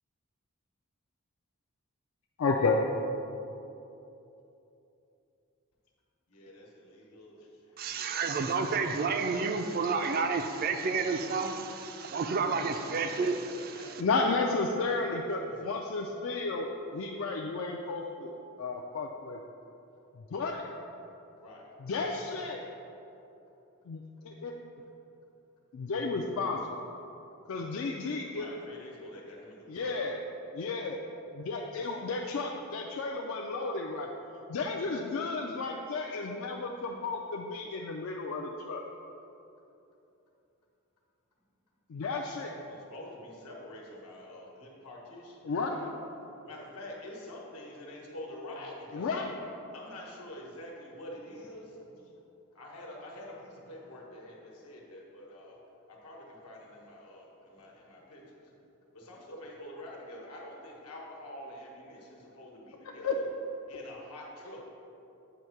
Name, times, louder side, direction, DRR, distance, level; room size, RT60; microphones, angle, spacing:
voice 1, 2.4-2.8 14.0-19.4 20.3-20.7 21.8-22.6 23.9-24.5 25.7-26.6 27.5-28.5 29.7-30.2 30.5-31.0 31.3-34.1 34.5-38.8 41.9-42.5 45.4-45.9 48.9-49.3 63.0-63.1, left 3 dB, 65° left, 0 dB, 0.4 m, -32 dB
voice 2, 6.3-8.2 13.0-13.3 13.6-14.0 14.6-15.0 15.5-15.7 21.4-21.7 28.3-30.0 42.7-45.5 46.4-49.2 49.7-52.1 52.5-55.6 55.9-58.6 58.9-63.3 63.7-64.6, left 1 dB, 90° left, -2 dB, 1.2 m, -47 dB
voice 3, 7.8-14.0, right 4 dB, 40° right, 6 dB, 0.3 m, -30 dB
7.9 x 2.7 x 5.8 m, 2.9 s
head